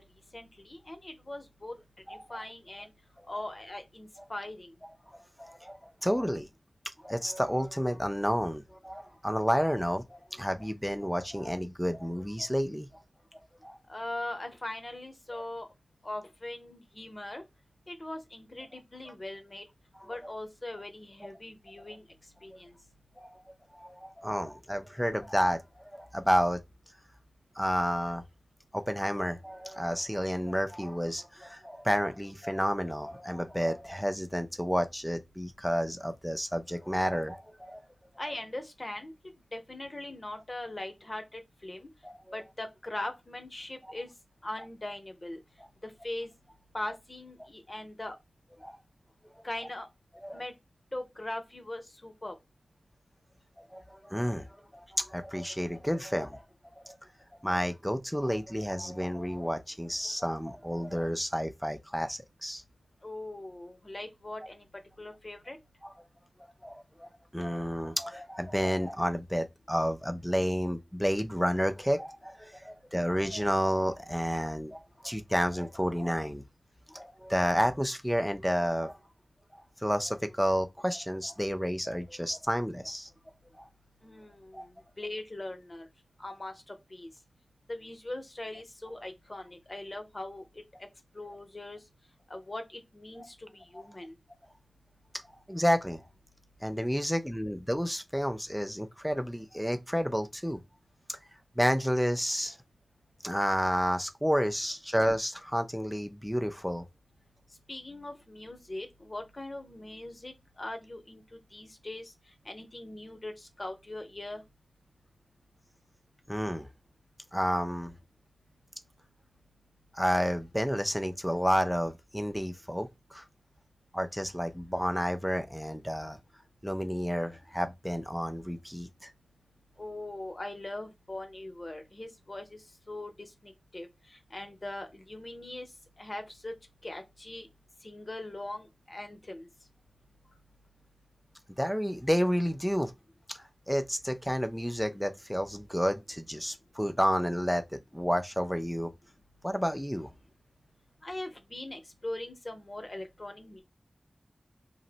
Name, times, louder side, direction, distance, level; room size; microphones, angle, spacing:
voice 1, 0.3-1.7 2.1-2.9 3.3-4.7 13.9-15.7 16.0-17.4 17.9-19.6 20.1-22.0 22.4-22.7 38.2-39.1 39.5-41.9 42.3-44.1 44.4-45.4 45.8-46.3 46.7-48.2 49.4-49.9 50.3-50.5 50.9-52.3 63.0-64.7 65.0-65.6 84.0-85.9 86.2-87.1 87.7-90.4 91.1-91.8 92.3-94.1 107.7-112.1 112.5-114.4 129.8-132.4 132.9-135.7 136.0-136.5 136.8-137.5 137.8-139.5 151.0-153.6, left 1 dB, 40° left, 0.7 m, -40 dB
voice 2, 2.1-2.4 3.3-3.4 5.1-6.5 7.0-12.9 13.6-13.8 15.3-15.4 20.0-20.3 23.2-23.4 23.7-26.6 27.6-28.2 28.7-37.9 42.0-42.2 47.4-47.5 48.6-48.8 50.2-50.4 53.6-54.5 54.7-56.4 56.8-57.0 57.4-62.6 66.6-76.4 76.9-79.0 79.5-83.1 83.6-83.7 84.5-84.6 93.2-93.3 93.7-93.9 95.5-96.0 96.6-100.6 101.1-101.2 101.6-102.6 103.2-106.8 116.3-116.7 117.3-117.9 119.9-123.2 123.9-126.2 126.6-129.1 141.6-142.9 143.3-147.6 147.9-148.9 149.4-150.1, equal, ahead, 0.5 m, -30 dB
2.5 x 2.0 x 3.8 m
wide cardioid pair, 55°, 0 cm